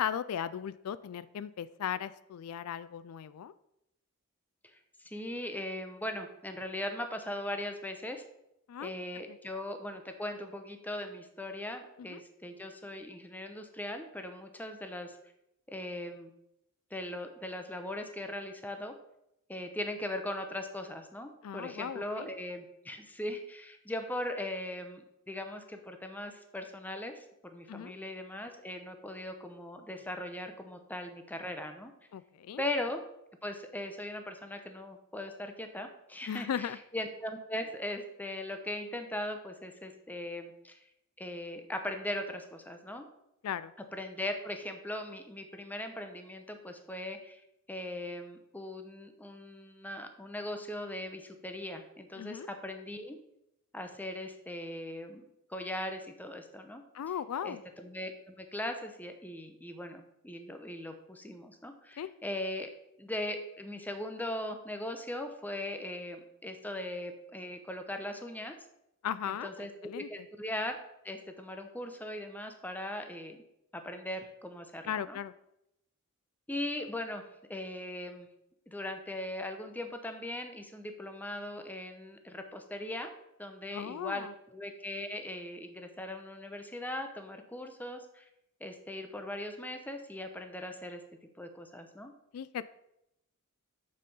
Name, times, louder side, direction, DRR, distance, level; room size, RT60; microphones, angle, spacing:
voice 1, 0.0-3.5 8.7-8.9 12.0-12.2 21.4-22.3 27.7-27.9 32.1-32.6 36.3-36.8 43.4-43.7 52.2-52.5 56.9-57.6 62.0-62.1 69.0-70.1 74.9-75.3 83.7-84.3 92.3-92.6, left 9 dB, 80° left, 16 dB, 0.4 m, -37 dB
voice 2, 5.0-8.2 8.8-15.2 15.7-16.3 16.9-18.9 19.5-31.9 32.6-33.0 33.4-40.8 41.2-43.0 43.9-53.2 53.7-56.8 57.4-62.7 63.0-68.6 69.3-70.8 71.0-73.4 73.7-75.2 76.5-77.2 77.5-78.3 78.7-83.1 83.4-88.3 88.6-91.0 91.4-92.1, left 1 dB, 10° left, 6 dB, 0.8 m, -39 dB
6.8 x 6.4 x 5.4 m, 0.81 s
head